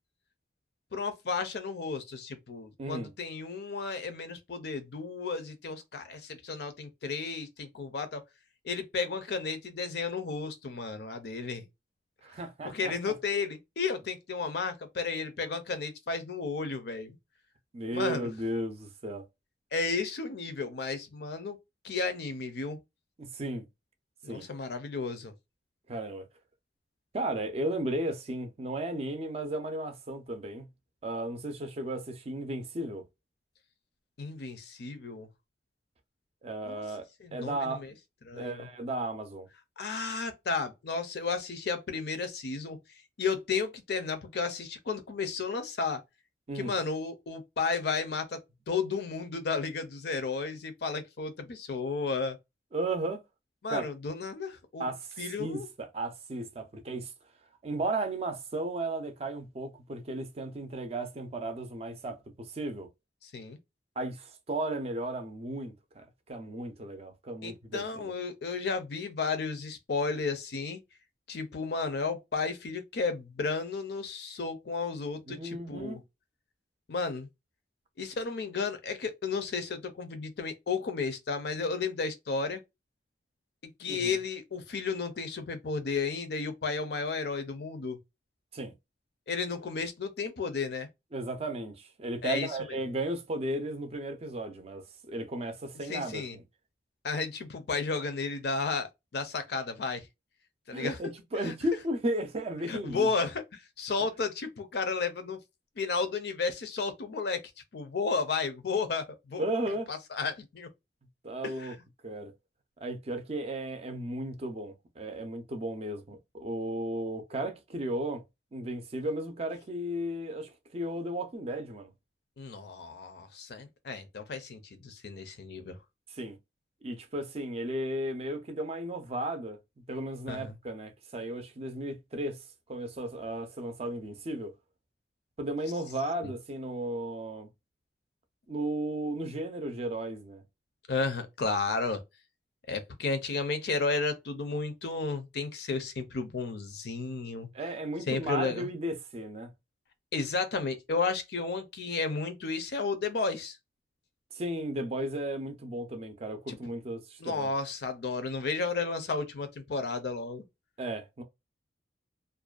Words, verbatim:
por uma faixa no rosto, tipo, quando Hum. tem uma é menos poder, duas, e tem os caras excepcional, tem três, tem curvar e tal. Ele pega uma caneta e desenha no rosto, mano, a dele. Porque ele não tem ele. E eu tenho que ter uma marca? Pera aí, ele pega uma caneta e faz no olho, velho. Meu mano, Deus do céu. É esse o nível, mas, mano, que anime, viu? Sim, sim. Nossa, maravilhoso. Caramba. Cara, eu lembrei, assim, não é anime, mas é uma animação também. Uh, não sei se já chegou a assistir Invencível. Invencível? Uh, Nossa, esse é, da, é, é da Amazon. Ah, tá. Nossa, eu assisti a primeira season e eu tenho que terminar porque eu assisti quando começou a lançar. Hum. Que, mano, o, o pai vai e mata todo mundo da Liga dos Heróis e fala que foi outra pessoa. Aham. Uhum. Mano, cara, do nada, o assista, filho... Assista, assista, porque é isso. Embora a animação ela decaia um pouco, porque eles tentam entregar as temporadas o mais rápido possível. Sim. A história melhora muito, cara. Fica muito legal. Fica muito então, eu, eu já vi vários spoilers assim. Tipo, mano, é o pai e filho quebrando no soco aos outros. Uhum. Tipo, mano... E se eu não me engano, é que eu não sei se eu tô confundindo também o começo, tá? Mas eu lembro da história. E que uhum. ele, o filho não tem superpoder ainda e o pai é o maior herói do mundo. Sim. Ele no começo não tem poder, né? Exatamente. Ele, pega, é isso, ele ganha os poderes no primeiro episódio, mas ele começa sem sim, nada. Sim, sim. Aí, tipo, o pai joga nele e dá, dá sacada, vai. Tá ligado? É tipo, é tipo é bem boa. Solta, tipo, o cara leva no final do universo e solta o moleque. Tipo, voa, vai, voa, voa, uhum. passarinho. Tá louco, cara. Aí, pior que é, é muito bom. É, é muito bom mesmo. O cara que criou Invencível é o mesmo cara que acho que criou The Walking Dead, mano. Nossa. É, então faz sentido ser nesse nível. Sim. E, tipo assim, ele meio que deu uma inovada, pelo menos na uhum. época, né? Que saiu, acho que em dois mil e três, começou a, a ser lançado Invencível. Deu uma inovada, assim, no, no, no gênero de heróis, né? Uhum, claro. É porque antigamente herói era tudo muito... Tem que ser sempre o bonzinho. É, é muito Marvel e D C, né? Exatamente. Eu acho que uma que é muito isso é o The Boys. Sim, The Boys é muito bom também, cara. Eu curto tipo, muito assistir. Nossa, adoro. Não vejo a hora de lançar a última temporada logo. É.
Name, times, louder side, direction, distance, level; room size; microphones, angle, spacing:
voice 1, 0.9-8.2 8.6-11.6 12.6-17.2 17.9-18.3 19.7-21.6 21.8-22.8 24.2-25.3 34.2-35.3 36.7-36.8 37.2-37.9 38.2-38.7 39.8-42.8 43.2-46.0 46.5-48.4 48.7-52.4 53.6-54.9 55.2-55.7 63.2-63.6 67.4-70.8 71.3-76.0 76.9-77.3 78.0-82.6 83.6-88.0 89.3-90.9 92.2-92.5 95.9-96.4 97.0-98.9 99.1-100.1 100.7-101.0 101.4-101.5 102.7-105.4 105.8-107.4 107.7-109.4 109.9-110.7 111.4-111.7 122.4-125.8 130.3-130.6 136.2-136.3 140.9-142.0 142.7-147.5 148.1-148.7 150.1-153.6 156.5-156.6 157.2-160.4, left 4 dB, 60° left, 0.5 m, -33 dB
voice 2, 2.8-3.1 12.2-13.2 17.7-19.2 23.2-23.7 24.3-24.5 25.9-26.2 27.1-30.7 31.0-33.0 36.4-37.8 38.3-39.5 46.5-46.8 52.7-53.2 53.7-53.9 54.8-57.1 57.6-62.9 64.0-68.1 75.3-76.0 83.9-84.2 88.5-88.7 91.1-96.4 100.7-103.1 109.4-109.9 111.2-111.7 112.0-112.3 112.8-118.2 118.5-121.9 126.1-126.4 126.8-129.6 129.9-132.4 132.7-134.5 135.4-137.5 138.5-140.4 147.5-149.5 154.3-157.5 160.8-161.2, right 1 dB, 35° right, 0.5 m, -35 dB
2.5 x 2.2 x 2.3 m
head